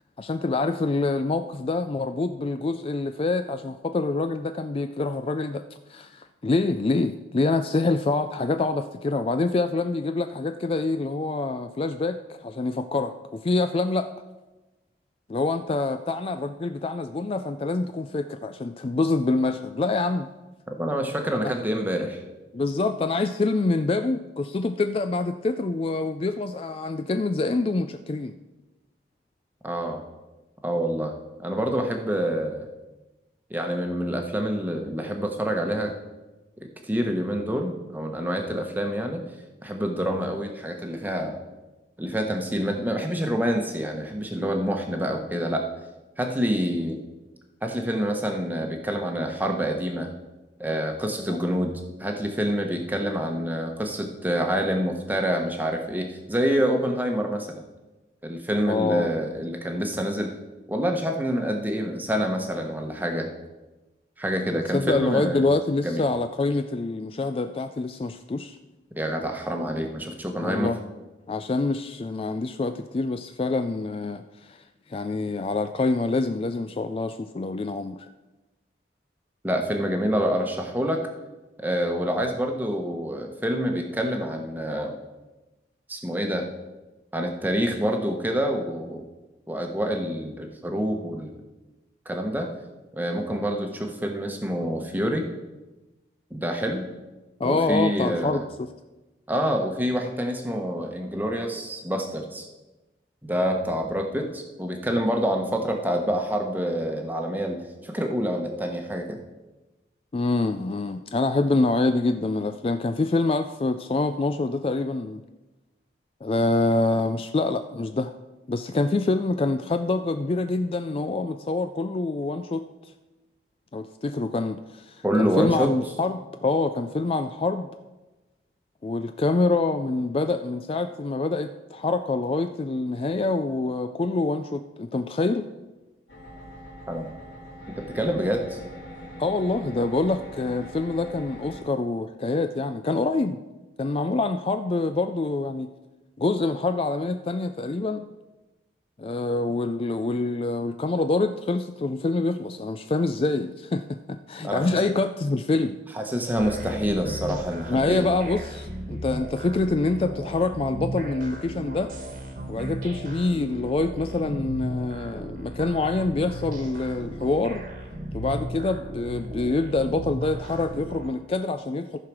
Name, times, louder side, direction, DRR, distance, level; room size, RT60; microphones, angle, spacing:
voice 1, 0.2-5.6 5.9-14.1 15.3-20.3 21.4-21.5 22.5-28.3 51.3-51.4 58.7-59.1 64.5-68.6 70.4-70.8 71.3-74.6 74.9-78.0 97.4-98.7 110.1-115.2 116.2-118.1 118.5-122.9 123.7-127.7 128.8-135.5 139.2-143.4 143.8-145.7 146.2-148.1 149.0-155.8 157.7-161.9 162.5-167.6 168.1-172.0, left 3 dB, 30° left, 9 dB, 0.3 m, -26 dB
voice 2, 20.8-22.2 29.6-30.0 30.6-31.1 31.4-32.7 33.5-35.9 36.9-39.2 39.6-41.4 42.0-45.6 46.2-47.0 47.6-50.1 50.6-51.7 52.0-57.6 58.2-60.4 60.7-63.3 64.2-65.4 65.8-66.0 69.0-70.7 79.4-81.0 81.6-85.0 85.9-86.4 87.1-89.0 89.5-91.4 92.1-92.5 92.9-95.3 96.3-96.9 97.4-98.4 99.3-102.5 103.2-109.2 125.0-125.7 136.9-137.1 137.9-138.6 154.4-154.8 155.9-158.1, equal, 10° right, 3 dB, 1.1 m, -27 dB
sound 1, 136.1-141.6, equal, 85° left, 3.3 m, -42 dB
sound 2, 156.4-171.1, equal, 50° right, 1.5 m, -36 dB
14.0 x 4.8 x 6.1 m, 1.1 s
head